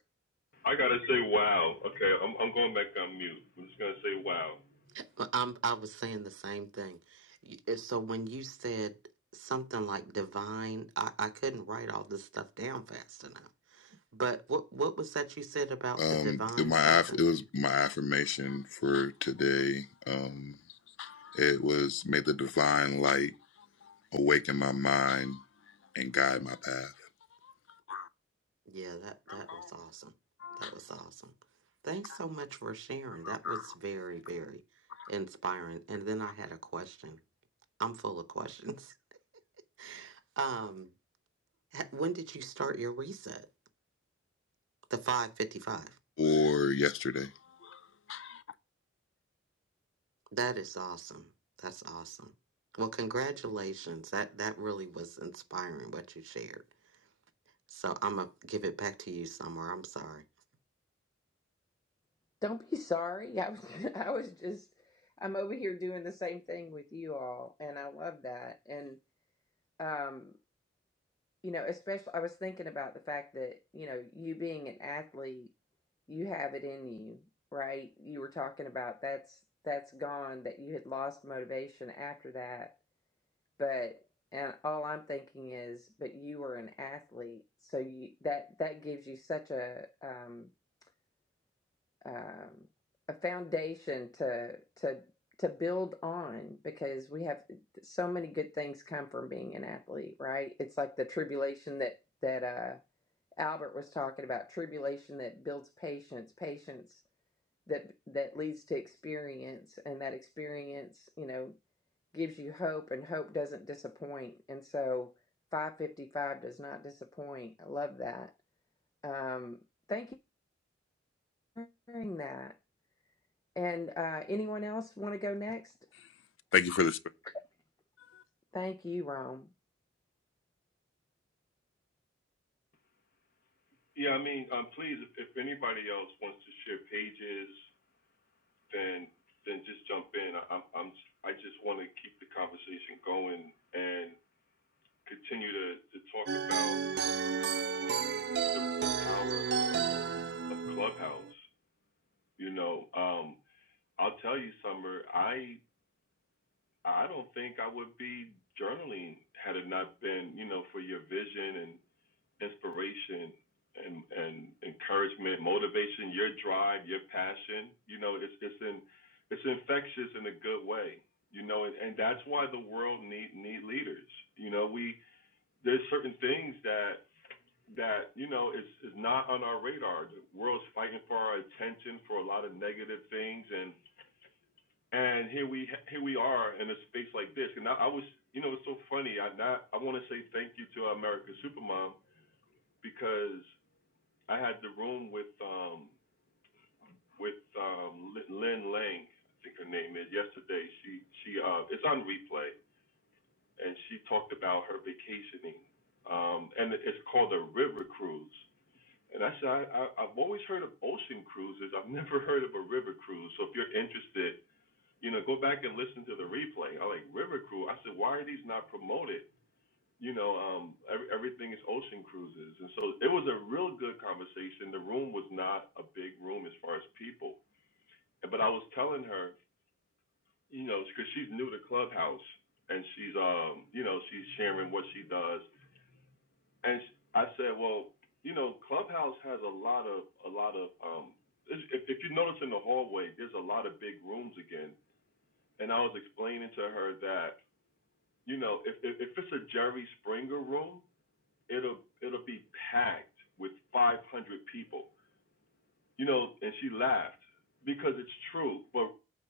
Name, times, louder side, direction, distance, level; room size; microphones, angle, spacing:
voice 1, 0.6-4.6 134.0-137.7 138.7-139.1 139.5-141.9 142.3-144.1 145.1-145.8 146.1-146.8 148.5-148.6 149.0-149.8 150.7-151.5 152.4-153.3 154.0-155.6 156.8-161.8 162.4-163.3 163.7-168.8 169.3-171.0 171.3-174.9 175.6-177.0 177.7-183.7 184.9-191.9 192.8-193.4 194.3-195.9 196.9-199.1 199.4-202.6 203.6-205.6 206.0-208.4 209.1-214.3 215.0-219.2 220.0-227.3 228.2-229.3 230.5-232.4 232.7-235.5 236.6-237.9 238.2-241.1 241.5-244.7 245.6-247.3 248.3-250.8 251.5-253.0 253.4-254.9 256.0-257.1 257.6-258.9, left 2 dB, 50° left, 1.4 m, -35 dB
voice 2, 4.9-9.0 9.3-17.2 28.7-30.1 30.6-31.3 31.8-34.6 35.1-37.2 37.8-38.9 39.8-40.9 41.7-43.5 44.9-46.0 50.3-51.3 51.6-52.3 52.7-56.6 57.7-60.2, right 4 dB, 85° right, 0.8 m, -37 dB
voice 3, 16.0-20.6 21.0-23.3 23.8-25.4 25.9-27.1 27.9-28.1 29.3-29.7 30.4-30.7 33.2-33.6 35.0-35.1 46.2-47.3 47.6-47.8 48.1-48.4 126.5-127.0, left 5 dB, 80° left, 0.5 m, -29 dB
voice 4, 62.4-64.7 65.2-69.0 69.8-70.3 71.4-75.5 76.1-77.2 77.5-82.7 83.6-84.0 84.3-90.5 92.0-92.6 93.1-95.1 95.4-102.0 102.2-102.8 103.4-107.0 107.7-111.6 112.1-115.1 115.5-118.3 119.0-119.6 119.9-120.2 121.6-122.6 123.6-125.7 126.7-126.8 128.5-129.5, left 2 dB, 20° left, 0.4 m, -38 dB
sound 1, 146.3-151.3, right 6 dB, 60° right, 0.5 m, -32 dB
8.6 x 3.9 x 5.6 m
head